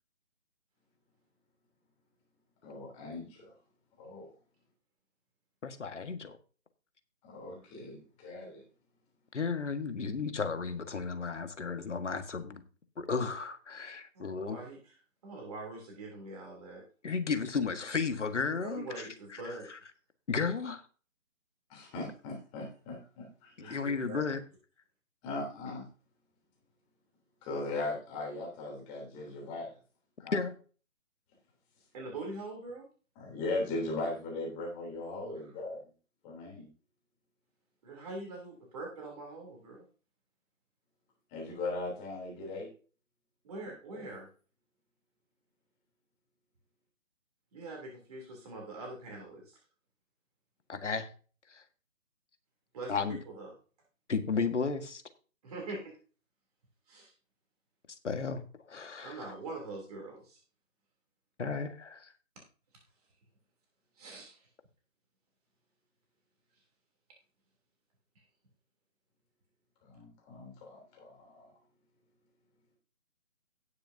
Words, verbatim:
Oh, Angel. Oh. That's my angel. Oh, okay, got it. Girl, you, you, you try to read between the lines, girl. There's no lines to. Ugh. I don't know why he. I don't know why Rooster giving me all that. He giving too much fever, girl. He want to get this butt. Girl. You want to get this butt? Uh-uh. Cause I, I, y'all thought I got gingivitis. Yeah. In the booty hole, girl? Yeah, gingivitis for they breath on your hole is bad for me. Girl, how you know the breath got on my hole, girl? Ain't you got out of town and get eight? Where? Where? You have me confused with some of the other panelists. Okay. Bless um, people, though. People be blessed. Stale. I'm not one of those girls. Okay. Bum, bum, bum, bum.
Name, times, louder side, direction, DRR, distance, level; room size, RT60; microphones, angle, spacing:
voice 1, 2.6-3.5 4.0-4.3 7.2-8.6 21.7-23.8 25.2-25.8 27.4-29.7 30.2-30.4 33.2-35.8 36.2-36.7 41.3-42.7 43.9-44.0 69.8-71.5, left 2 dB, 15° left, -1 dB, 3.4 m, -39 dB
voice 2, 5.6-6.4 9.3-12.6 13.0-14.6 17.0-19.8 20.3-20.8 23.7-24.4 30.3-30.5 50.7-51.1 51.5-51.6 52.9-53.2 54.1-55.0 58.0-59.3 61.4-62.1, left 5 dB, 55° left, 8 dB, 1.7 m, -34 dB
voice 3, 14.1-14.9 15.2-16.8 18.5-19.7 23.6-24.3 31.9-32.9 37.8-39.8 43.4-44.3 47.5-49.6 52.7-52.9 53.3-53.5 55.4-55.9 56.9-57.1 59.0-60.4 64.0-64.4, right 2 dB, 25° right, -1 dB, 3.2 m, -43 dB
17.5 x 6.8 x 2.8 m, 0.38 s
figure-of-eight pair, 150°, 41 cm